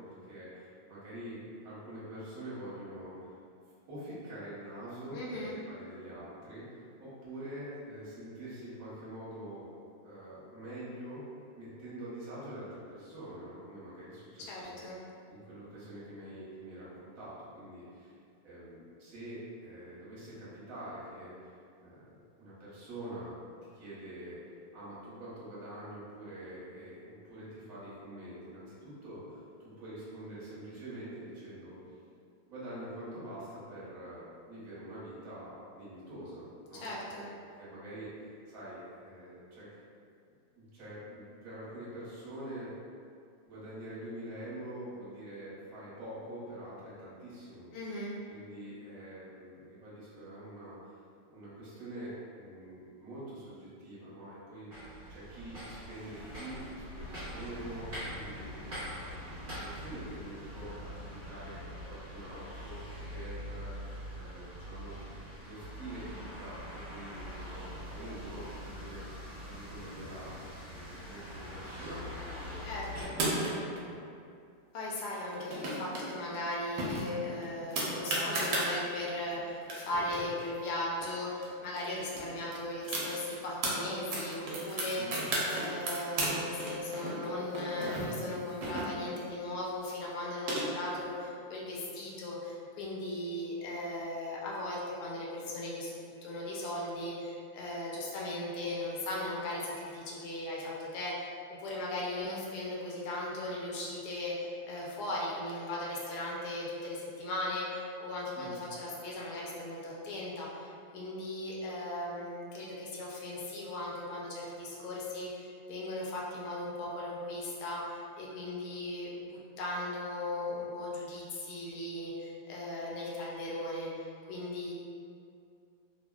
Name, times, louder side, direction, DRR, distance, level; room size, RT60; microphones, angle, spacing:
voice 1, 0.0-3.3 3.9-9.7 10.0-11.2 11.5-14.8 15.3-18.1 18.4-22.1 22.4-24.4 24.7-31.8 32.5-37.3 37.6-39.7 40.6-42.7 43.4-47.7 48.3-51.0 51.3-54.7 55.1-58.5 59.0-62.8 63.1-63.8 64.1-65.1 65.4-69.0 69.4-74.0 85.0-85.2 108.3-108.6, right 1 dB, 55° right, -10 dB, 1.2 m, -45 dB
voice 2, 5.1-5.5 14.4-15.0 36.7-37.3 47.7-48.1 72.6-73.2 74.7-85.0 85.4-124.7, left 1 dB, 70° left, -5 dB, 1.0 m, -38 dB
sound 1, 54.7-73.1, equal, 35° right, 1.3 m, -44 dB
sound 2, 73.0-73.8 75.3-76.0 76.3-76.4 76.8-78.7 79.3-79.4 79.6-81.5 81.8-81.9 82.1-83.7 84.1-86.3 86.6-89.2 90.0-91.0, right 2 dB, 80° right, 1.3 m, -34 dB
3.3 x 2.0 x 2.3 m, 2.3 s
omnidirectional pair, 2.1 m